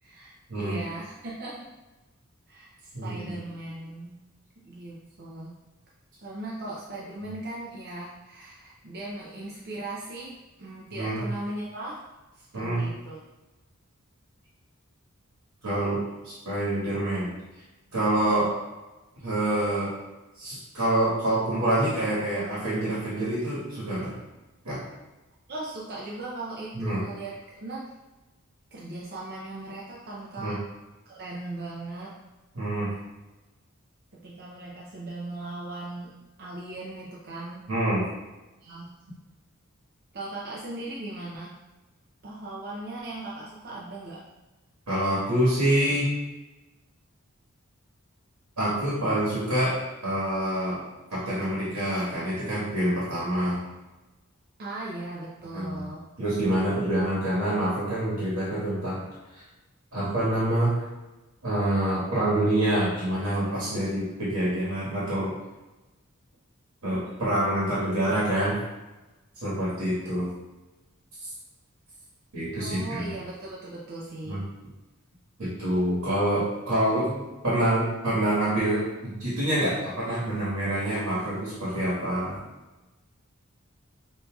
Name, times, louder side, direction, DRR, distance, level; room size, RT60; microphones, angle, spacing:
voice 1, 0.0-1.7 2.5-4.2 4.6-5.6 6.2-12.0 12.3-13.2 25.5-27.9 28.7-30.6 31.1-32.2 34.2-37.7 38.6-38.9 40.1-41.6 42.2-44.2 54.6-56.0 72.6-74.4, right 2 dB, 50° right, -5 dB, 0.6 m, -38 dB
voice 2, 2.9-3.4 7.2-7.3 10.9-11.2 12.5-12.8 15.6-17.3 17.9-18.6 19.2-19.9 20.3-24.2 24.6-24.8 26.7-27.0 30.4-30.5 32.5-32.9 37.7-38.0 44.9-46.1 48.6-50.8 51.1-53.6 55.5-55.8 56.2-59.0 59.3-59.4 59.9-60.7 61.4-65.3 66.8-68.6 69.4-70.3 72.3-73.1 74.3-74.4 75.4-82.4, right 1 dB, 80° right, -9 dB, 1.4 m, -26 dB
5.4 x 2.6 x 2.3 m, 1.1 s
head